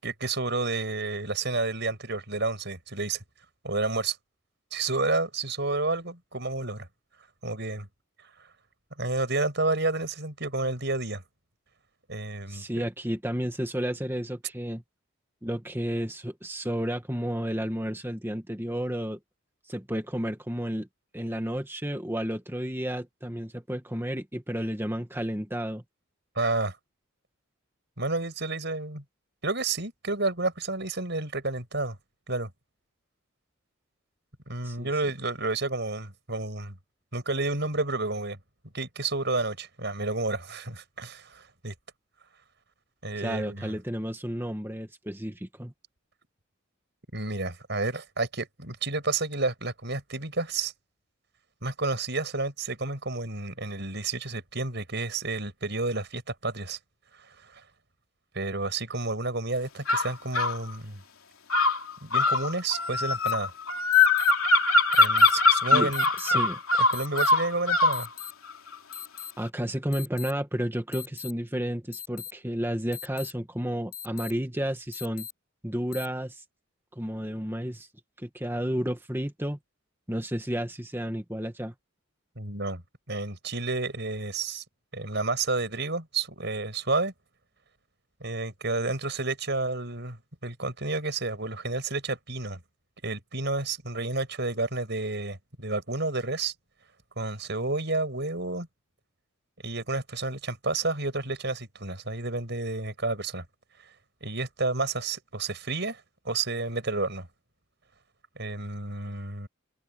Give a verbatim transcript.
¿Qué, qué sobró de la cena del día anterior, de la once, si le dice, o del almuerzo? Si sobra, si sobró algo, comámoslo ahora. Como que eh, no tiene tanta variedad en ese sentido como en el día a día. Em, Sí, aquí también se suele hacer eso que lo que so- sobra como el almuerzo del día anterior o se puede comer como en, en la noche o al otro día también se puede comer, y pero le llaman calentado. ah, bueno, aquí se le dice, creo que sí, creo que algunas personas le dicen el recalentado, claro. Mm, Sí, yo lo, sí. lo- lo decía como, como, nunca le di un nombre propio, como que, ¿qué, qué sobró de anoche? Ah, me lo como ahora. Listo. Eh, Claro, acá le tenemos un nombre específico. Mira, a ver, hay que, en Chile pasa que las, las comidas típicas más conocidas solamente se comen como en, en el dieciocho de septiembre, que es el periodo de las fiestas patrias. Pero así como alguna comida de estas que sean como mm, bien comunes, puede ser la empanada. En- supongo que Y en, en- sí, en Colombia igual se tiene que comer empanada. acá se come empanada, pero yo creo que son diferentes porque las de acá son como amarillas y son duras, como de un maíz que queda duro frito. No sé si así sean igual allá. No, en Chile es eh, una masa de trigo su- eh, suave, eh, que adentro se le echa el, el contenido que sea. Por lo general se le echa pino. El pino es un relleno hecho de carne de, de vacuno, de res, con cebolla, huevo, y algunas personas le echan pasas y otras le echan aceitunas. Ahí depende de cada persona. Y esta masa se- o se fríe o se mete al horno. Em,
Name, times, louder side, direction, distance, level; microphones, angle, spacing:
voice 1, 0.0-3.2 3.6-4.2 4.7-6.9 7.4-7.9 9.0-11.2 12.1-12.6 26.3-26.7 28.0-29.0 29.4-32.0 32.3-32.5 34.5-36.8 37.1-38.4 38.7-41.7 43.0-43.7 47.1-50.7 51.6-56.8 57.1-57.6 58.3-61.0 62.0-63.5 65.0-66.0 66.3-66.4 66.9-68.1 82.4-82.8 83.1-84.6 84.9-87.1 88.2-92.6 93.0-96.5 97.2-98.7 99.6-103.4 104.2-106.0 106.2-107.3 108.3-109.5, right 3 dB, 55° right, 7.0 m, -30 dB
voice 2, 12.5-14.8 15.4-19.2 19.7-20.9 21.1-25.8 34.6-34.9 43.2-45.7 65.7-65.9 66.2-66.6 69.4-75.3 75.6-76.4 76.9-77.9 78.2-79.6 80.1-81.7, equal, 10° right, 1.8 m, -32 dB
sound 1, 59.9-60.6 61.5-68.0, left 3 dB, 90° left, 3.4 m, -22 dB
sound 2, 63.3-63.4 63.9-64.3 64.9-65.3 65.9-66.3 66.9-67.3 67.9-68.3 68.9-69.3 69.9-70.3 70.9-71.3 71.9-72.3 72.9-73.3 73.9-74.3 74.9-75.3 75.9-76.1, left 9 dB, 45° left, 5.9 m, -39 dB
head